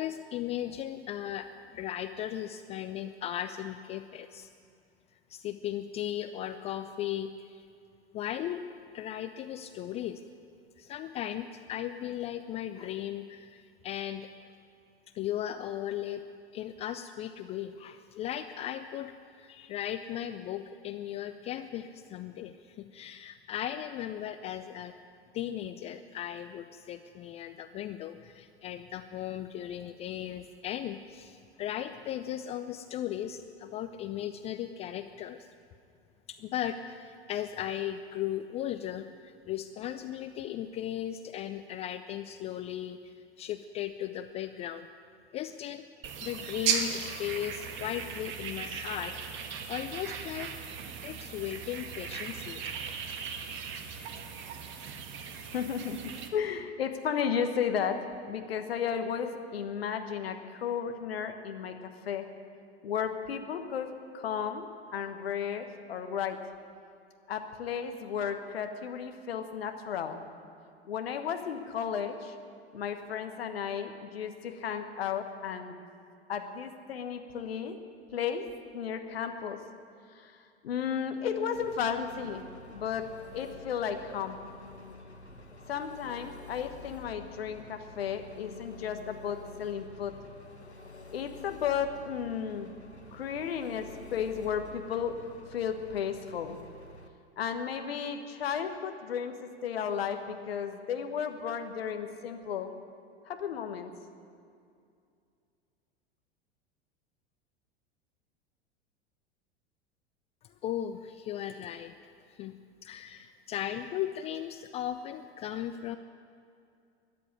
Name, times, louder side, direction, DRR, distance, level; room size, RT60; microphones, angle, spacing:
voice 1, 0.0-4.5 5.3-7.6 8.1-8.6 8.9-10.2 10.8-14.3 15.1-16.2 16.5-24.9 25.3-35.5 36.3-44.9 45.3-45.8 46.2-49.1 49.7-50.5 51.0-52.6 110.6-111.9 112.3-116.0, left 11 dB, 20° left, 9 dB, 0.3 m, -37 dB
sound 1, 46.0-56.3, right 6 dB, 35° right, 1.4 m, -37 dB
voice 2, 55.5-58.0 58.3-61.7 62.0-62.3 62.8-66.4 67.3-70.2 70.9-72.3 72.7-75.8 76.3-77.8 78.1-78.5 78.7-79.6 80.1-80.3 80.6-83.0 83.3-84.4 85.7-90.1 91.1-92.7 93.1-95.2 95.5-96.6 97.4-102.7 103.3-103.9, left 7 dB, 65° left, 7 dB, 1.3 m, -34 dB
Engine, 81.5-97.1, left 3 dB, 85° left, 1.1 m, -49 dB
13.5 x 9.9 x 9.8 m, 2.4 s
figure-of-eight pair, 85°, 33 cm